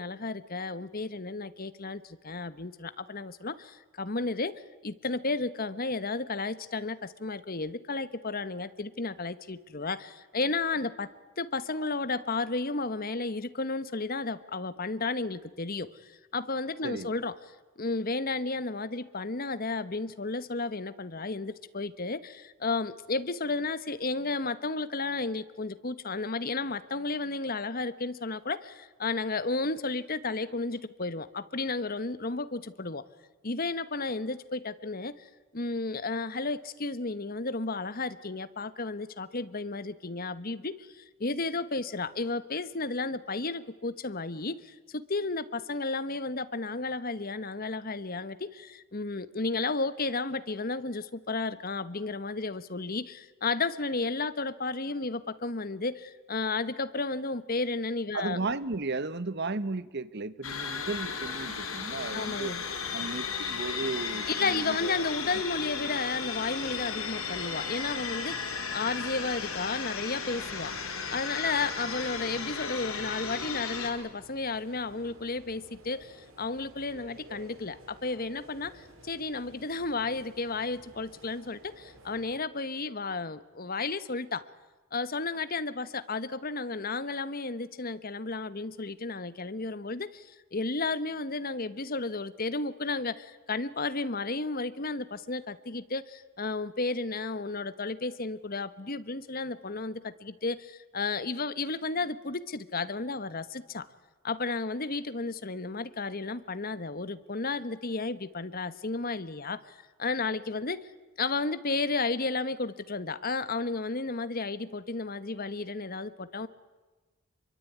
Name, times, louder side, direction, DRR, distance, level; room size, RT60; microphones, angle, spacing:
voice 1, 0.0-4.5 4.8-11.1 11.4-33.0 33.4-58.4 62.1-62.6 64.3-70.8 71.1-84.4 84.9-103.8 104.2-110.8 111.2-116.5, left 3 dB, 45° left, 13 dB, 1.3 m, -33 dB
voice 2, 58.1-62.5 62.9-65.1, right 3 dB, 55° right, 16 dB, 1.1 m, -35 dB
sound 1, 60.4-73.9, left 5 dB, 80° left, 5.4 m, -35 dB
sound 2, 66.3-82.4, right 1 dB, 75° right, 5.2 m, -53 dB
27.0 x 23.0 x 9.4 m, 1.2 s
head